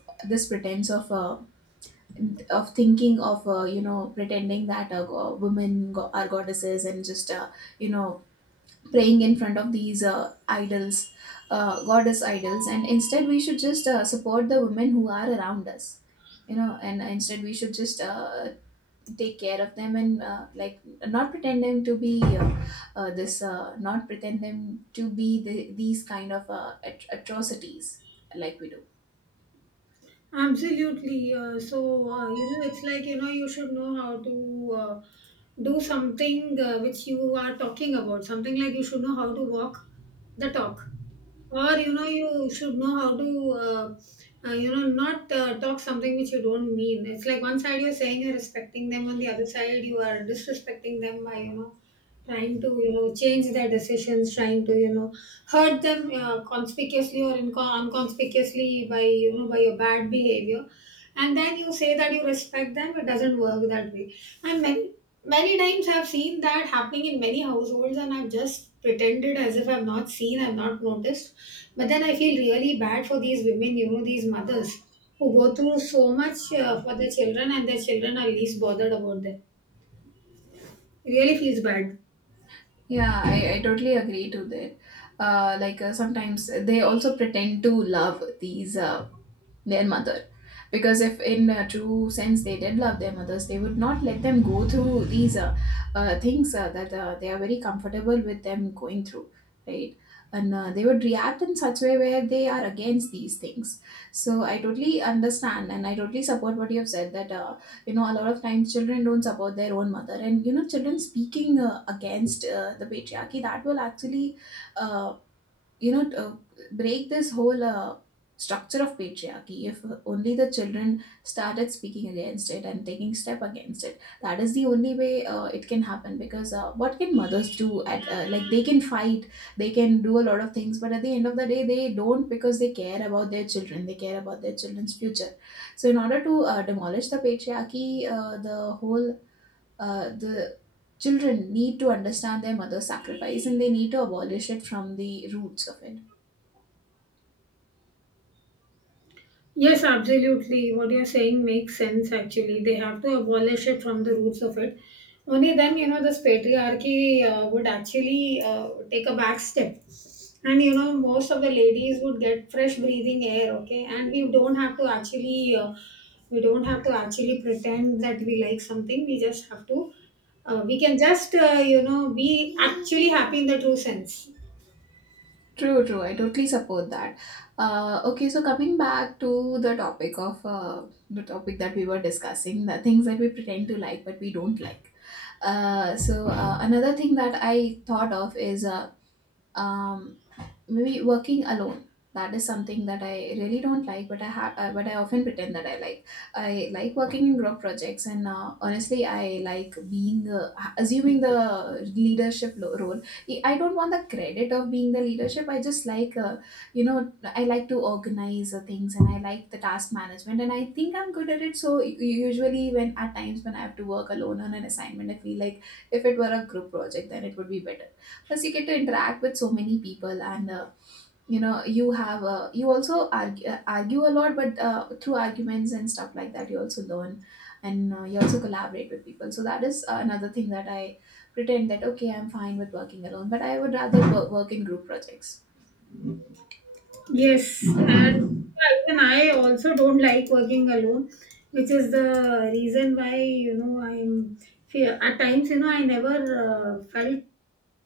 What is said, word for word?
this pretense of uh, of thinking of uh, you know pretending that uh, go- women go- are goddesses and just uh, you know praying in front of these uh, idols, uh, goddess idols, and instead we should just uh, support the women who are around us, you know and instead we should just uh, take care of them, and uh, like not pretend them to be uh, uh, this uh, not pretend them to be the, these kind of uh, at- atrocities like we do. Absolutely. Uh, so, uh, you know, it's like, you know, you should know how to uh, do something uh, which you are talking about. Something like you should know how to walk the talk. Or, you know, you should know how to, uh, uh, you know, not uh, talk something which you don't mean. It's like one side you're saying you're respecting them, on the other side you are disrespecting them by, you know, trying to, you know, change their decisions, trying to, you know, hurt them uh, conspicuously or inco- unconspicuously by, you know, by your bad behavior. And then you say that you respect them. It doesn't work that way. And many, many times I've seen that happening in many households, and I've just pretended as if I've not seen, I've not noticed. But then I feel really bad for these women, you know, these mothers who go through so much uh, for their children, and their children are least bothered about them. Really feels bad. Yeah, I, I totally agree to that. Uh, like uh, sometimes they also pretend to love these uh, their mother, because if in a true sense they did love their mothers, they would not let them go through these uh, uh, things uh, that uh, they are very comfortable with them going through, right? And uh, they would react in such way where they are against these things. So I totally understand and I totally support what you have said, that uh, you know a lot of times children don't support their own mother, and you know children speaking uh, against uh, the patriarchy, that will actually uh, you know uh, break this whole uh, structure of patriarchy. If only the children started speaking against it and taking step against it, that is the only way uh, it can happen. Because uh, what can mothers do at uh, like they can fight, they can do a lot of things, but at the end of the day they don't, because they care about their children, they care about their children's future. So in order to uh, demolish the patriarchy, uh, the whole uh, the children need to understand their mother's sacrifice, and they need to abolish it from the roots of it. Yes, absolutely. What you're saying makes sense actually. They have to abolish it from the roots of it. Only then, you know, this patriarchy uh, would actually uh, take a back step. And, you know, most of the ladies would get fresh breathing air, okay? And we don't have to actually, uh, we don't have to actually pretend that we like something. We just have to, uh, we can just, uh, you know, be actually happy in the true sense. True, true. I totally support that. Uh, okay, so coming back to the topic of uh, the topic that we were discussing, the things that we pretend to like but we don't like. Uh, so uh, another thing that I thought of is uh, um, maybe working alone. That is something that I really don't like, but I have, uh, but I often pretend that I like. I like working in group projects, and uh, honestly, I like being uh, assuming the leadership lo- role. I don't want the credit of being the leadership. I just like, uh, you know, I like to organize uh, things, and I like the task management, and I think I'm good at it. So u- usually, when at times when I have to work alone on an assignment, I feel like if it were a group project, then it would be better. Plus you get to interact with so many people, and uh, you know you have uh, you also argue, uh, argue a lot, but uh, through arguments and stuff like that you also learn, and uh, you also collaborate with people. So that is uh, another thing that I pretend that okay, I'm fine with working alone, but I would rather work, work in group projects. Yes, and yeah, even I also don't like working alone, which is the reason why, you know, I'm fear at times, you know, I never uh, felt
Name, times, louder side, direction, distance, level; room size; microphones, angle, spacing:
voice 1, 0.2-1.4 2.2-8.2 8.9-15.9 16.5-18.5 19.2-27.9 28.3-28.8 32.1-32.8 40.8-41.0 52.5-52.6 74.3-74.7 82.5-82.6 82.9-89.0 89.7-99.2 99.7-115.1 115.8-116.4 116.7-117.9 118.4-139.1 139.8-140.5 141.0-145.9 175.6-184.7 185.0-188.9 189.5-190.1 190.4-191.8 192.1-235.3 235.9-236.2 237.6-238.4, right 1 dB, 25° right, 0.5 m, -26 dB
voice 2, 30.3-35.0 35.6-39.7 40.4-40.7 41.5-43.9 44.4-51.7 52.3-60.6 61.2-64.9 65.2-68.6 68.8-74.8 75.2-79.3 80.5-80.7 81.0-81.9 145.9-146.0 149.6-155.0 155.3-159.7 160.4-166.0 166.3-169.9 170.4-174.2 236.7-238.2 238.6-241.0 241.5-244.3 244.7-247.2, right 3 dB, 65° right, 0.9 m, -24 dB
3.0 x 2.3 x 3.2 m
head